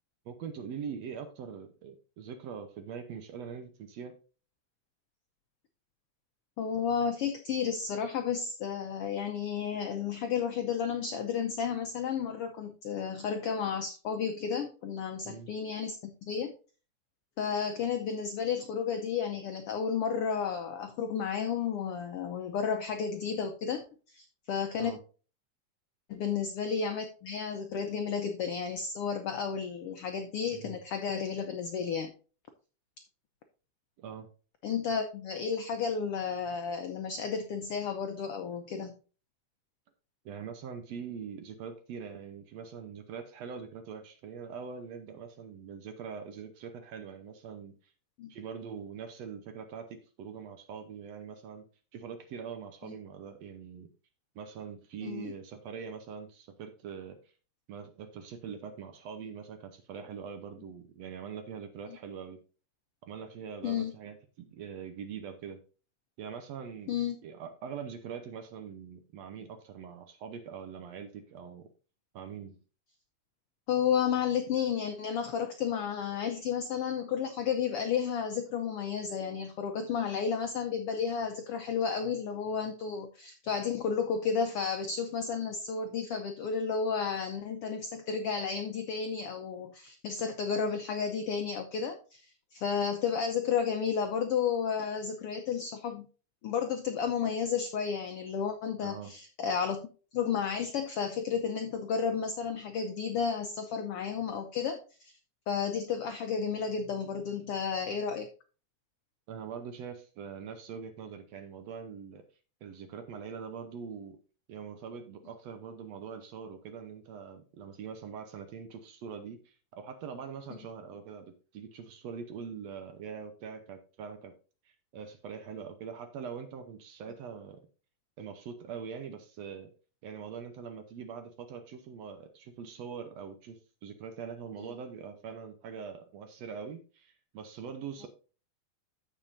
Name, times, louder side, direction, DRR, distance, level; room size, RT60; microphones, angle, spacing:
voice 1, 0.3-4.1 15.2-15.5 24.8-25.0 30.5-30.8 34.0-34.3 40.3-47.9 48.3-51.7 51.9-53.9 54.4-57.2 57.7-62.4 63.1-65.6 66.2-66.9 67.2-71.7 72.1-72.6 98.8-99.1 109.3-112.2 112.6-114.2 114.5-124.3 124.7-127.6 128.2-129.7 130.0-138.1, right 6 dB, 70° right, 7 dB, 1.8 m, -43 dB
voice 2, 6.6-16.5 17.4-24.9 26.1-32.1 34.6-38.9 48.2-48.3 52.8-52.9 55.0-55.3 61.9-62.0 63.6-63.9 66.9-67.2 73.7-96.1 96.4-99.8 100.1-105.1 105.5-108.3 134.6-134.7, left 6 dB, 80° left, 6 dB, 1.3 m, -32 dB
15.0 x 5.4 x 2.6 m, 0.35 s
omnidirectional pair, 3.6 m